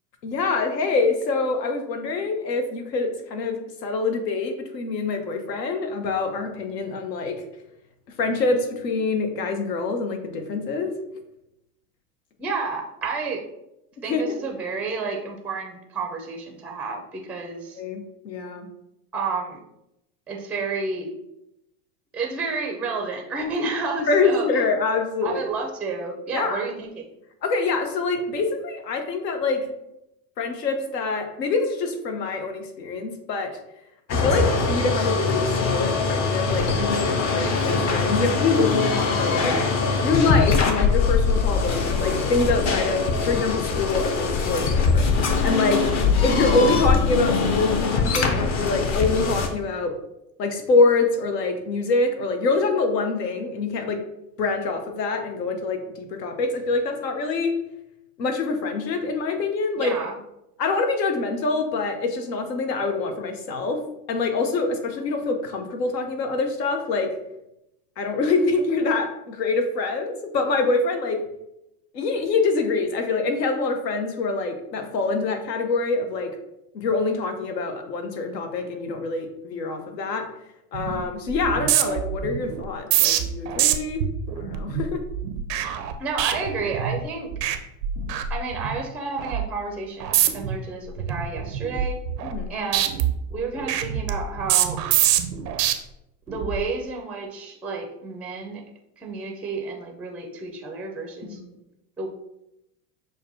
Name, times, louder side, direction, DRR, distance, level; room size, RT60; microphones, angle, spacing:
voice 1, 0.2-7.4 8.1-10.9 14.1-14.3 17.8-18.7 24.1-25.4 26.3-26.6 27.4-29.7 30.4-33.6 34.1-39.6 40.0-45.1 45.4-45.9 46.2-49.9 50.4-54.0 54.4-57.5 58.2-59.9 60.6-63.8 64.1-67.1 68.0-71.2 71.9-76.4 76.7-80.3 80.7-84.0 84.4-85.0 92.2-92.6 101.2-101.4, left 3 dB, 85° left, 5 dB, 0.8 m, -25 dB
voice 2, 12.4-13.4 14.0-17.8 19.1-19.6 20.3-21.1 22.1-24.6 25.2-26.9 59.8-60.1 86.0-87.3 88.3-92.0 92.5-92.9 93.3-94.8 96.3-98.6 99.0-101.4 102.0-102.1, right 4 dB, 5° right, 1 dB, 0.4 m, -30 dB
sound 1, 34.1-49.5, left 4 dB, 35° left, 0.6 m, -22 dB
sound 2, 80.7-81.0 81.3-87.0 87.3-87.6 87.8-88.8 89.2-89.5 90.0-90.6 91.0-92.5 92.7-95.7 96.3-96.6, right 10 dB, 85° right, 0.5 m, -25 dB
6.3 x 2.2 x 2.6 m, 0.85 s
hypercardioid pair, 85°, 48 cm